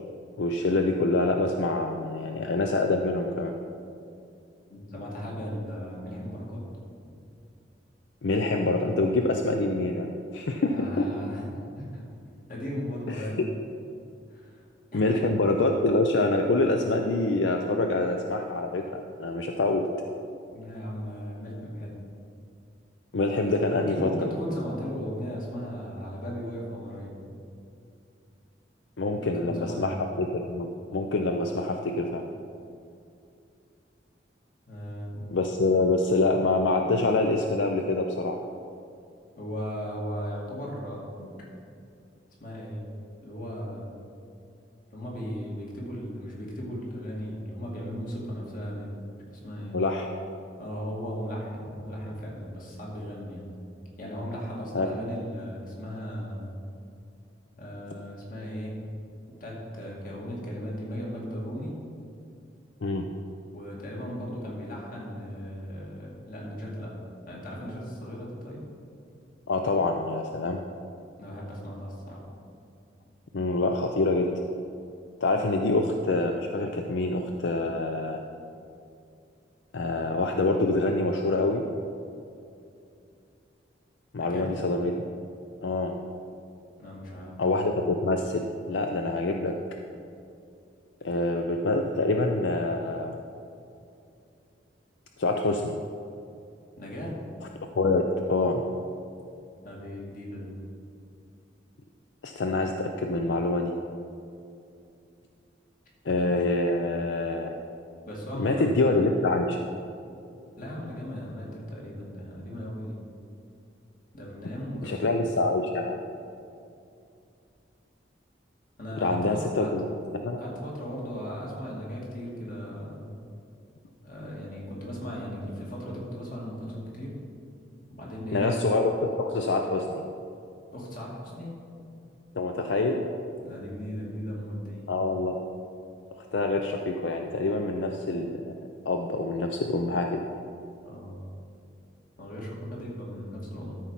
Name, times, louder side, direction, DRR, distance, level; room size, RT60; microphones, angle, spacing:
voice 1, 0.4-3.5 8.2-11.1 13.1-13.3 14.9-19.9 23.1-24.1 29.0-32.2 35.3-38.4 49.7-50.1 54.7-55.0 62.8-63.1 69.5-70.6 73.3-74.3 75.2-78.2 79.7-81.6 84.1-85.0 85.6-86.0 87.4-89.6 91.0-93.2 95.2-95.8 97.8-98.6 102.2-103.7 106.1-107.5 108.3-109.6 114.8-116.0 119.0-120.4 128.3-130.0 132.3-133.0 134.9-135.4 136.3-138.5 138.9-140.2, left 2 dB, 85° left, 4 dB, 0.5 m, -26 dB
voice 2, 4.7-6.6 7.1-7.2 10.6-12.0 12.5-13.4 14.3-14.6 14.9-15.3 20.5-22.0 23.4-27.1 29.1-29.9 34.7-35.4 39.4-41.3 42.4-42.9 43.2-43.9 44.9-48.9 49.4-49.8 50.6-53.4 54.0-56.5 57.6-58.7 59.4-61.7 63.5-66.9 67.3-68.6 71.2-72.2 84.2-84.5 86.8-87.4 96.8-97.1 99.6-100.6 108.1-109.1 110.6-113.0 114.1-115.4 118.8-119.7 120.4-123.1 124.0-127.1 127.9-128.5 130.7-131.5 133.4-134.9 140.8-141.2 142.2-143.8, equal, 50° left, -4 dB, 2.3 m, -37 dB
13.0 x 4.8 x 5.7 m, 2.6 s
head